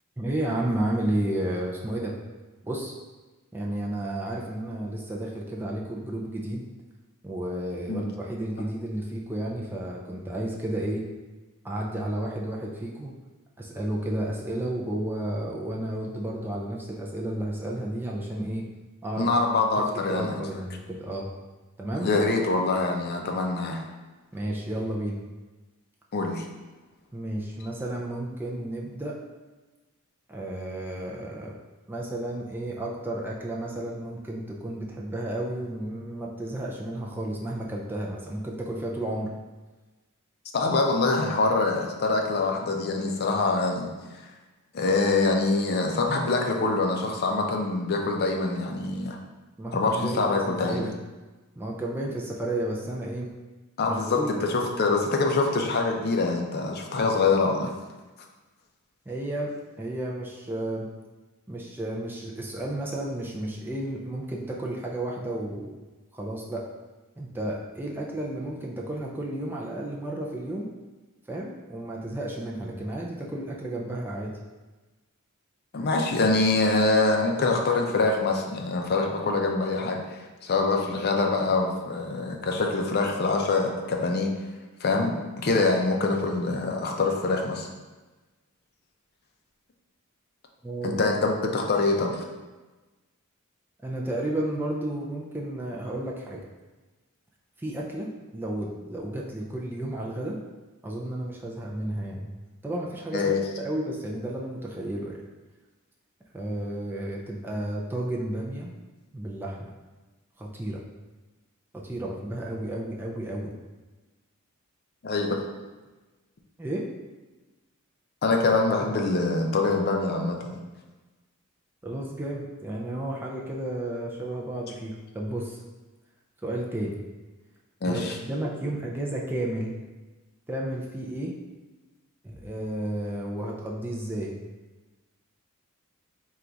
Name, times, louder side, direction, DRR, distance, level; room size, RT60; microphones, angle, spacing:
voice 1, 0.2-2.2 2.6-2.9 3.5-6.7 7.2-11.1 11.6-13.2 13.6-18.7 19.0-19.3 19.8-21.3 21.8-22.1 24.3-25.2 27.1-29.2 30.3-31.6 31.9-39.3 49.6-50.9 51.6-53.3 53.8-54.3 54.7-54.9 59.1-59.5 59.8-60.9 61.5-65.8 66.1-66.7 67.2-70.7 71.3-74.4 90.6-91.0 93.8-96.5 97.6-100.4 100.8-102.3 102.6-105.2 106.3-108.8 109.1-109.7 110.4-110.8 111.7-113.5 116.6-116.9 121.8-125.6 126.4-127.0 127.9-129.8 130.5-131.3 132.2-134.4, right 1 dB, 10° right, -3 dB, 0.4 m, -32 dB
voice 2, 19.2-20.5 22.0-23.8 26.1-26.5 40.5-43.9 44.7-49.2 49.7-50.8 53.8-57.7 75.7-84.3 84.8-87.7 90.8-92.2 103.1-103.4 115.0-115.4 118.2-120.6 127.8-128.2, left 3 dB, 45° left, 2 dB, 0.5 m, -25 dB
4.5 x 2.3 x 3.8 m, 1.2 s
head